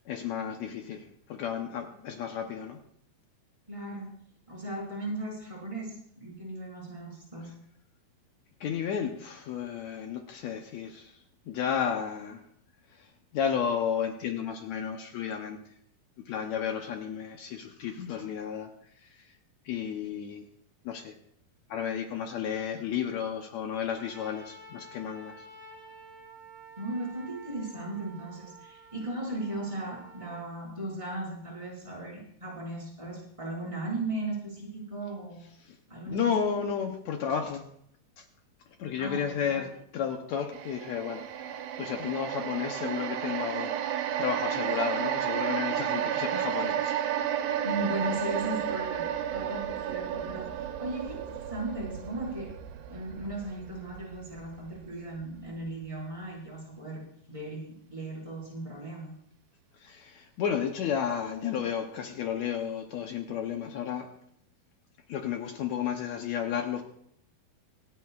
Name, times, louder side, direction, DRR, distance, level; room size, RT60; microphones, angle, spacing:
voice 1, 0.1-1.0 1.3-2.8 8.6-11.2 11.5-12.4 13.0-13.1 13.3-15.6 16.3-18.7 19.0-19.2 19.6-20.4 20.8-21.1 21.7-25.3 35.6-35.7 36.1-37.7 38.2-38.3 38.8-46.9 59.8-64.1 65.1-66.8, left 8 dB, 90° left, 4 dB, 1.5 m, -32 dB
voice 2, 3.7-4.1 4.5-7.5 26.8-35.4 35.9-36.7 39.0-39.6 47.6-52.5 52.9-57.0 57.3-59.1, right 1 dB, 5° right, -5 dB, 5.1 m, -37 dB
Trumpet, 23.9-30.5, right 3 dB, 30° right, 2.5 m, -50 dB
sound 1, 40.5-54.9 55.2-55.4, right 10 dB, 85° right, 2.9 m, -32 dB
26.0 x 10.5 x 2.4 m, 0.70 s
omnidirectional pair, 4.4 m